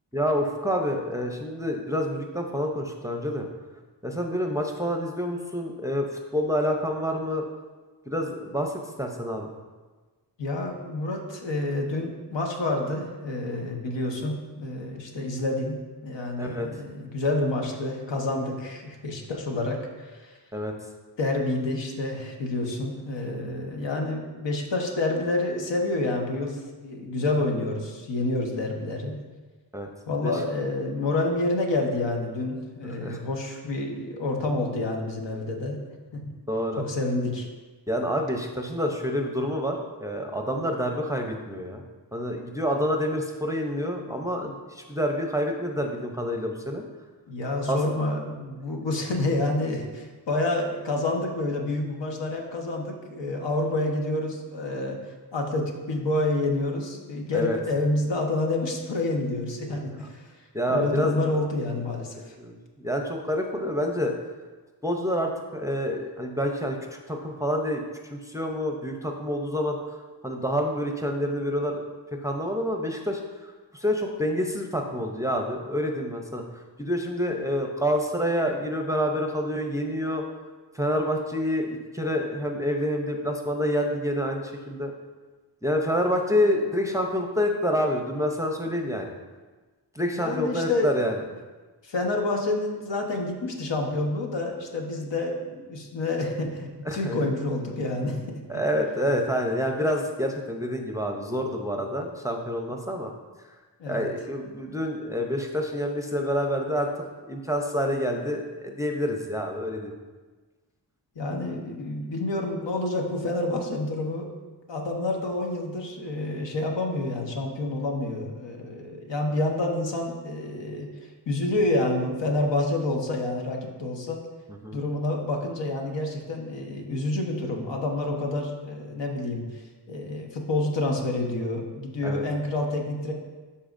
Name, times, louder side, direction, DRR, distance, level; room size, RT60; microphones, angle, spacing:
voice 1, 0.1-3.5 4.0-6.1 6.3-7.4 8.1-8.7 9.0-9.5 16.4-16.7 20.5-20.7 29.7-29.9 30.2-30.4 33.0-33.2 36.5-36.8 37.9-41.8 42.1-46.9 47.7-47.8 57.3-57.6 59.7-60.0 60.5-61.3 62.4-64.1 64.8-69.8 70.2-71.8 72.2-76.4 76.8-80.2 80.7-84.9 85.6-89.1 89.9-91.1 96.9-97.2 98.5-103.1 103.9-106.9 107.2-109.9 124.6-124.8 132.0-132.2, equal, 5° right, 2 dB, 0.6 m, -28 dB
voice 2, 10.4-20.4 21.2-29.2 30.1-35.8 36.1-36.3 36.8-37.5 47.3-55.0 55.3-60.3 60.7-62.3 90.1-91.0 91.8-98.4 103.8-104.1 111.1-114.3 114.7-124.2 124.7-129.6 129.9-133.1, left 2 dB, 75° left, 1 dB, 1.2 m, -28 dB
12.0 x 4.3 x 2.6 m, 1.3 s
wide cardioid pair, 90°, 44 cm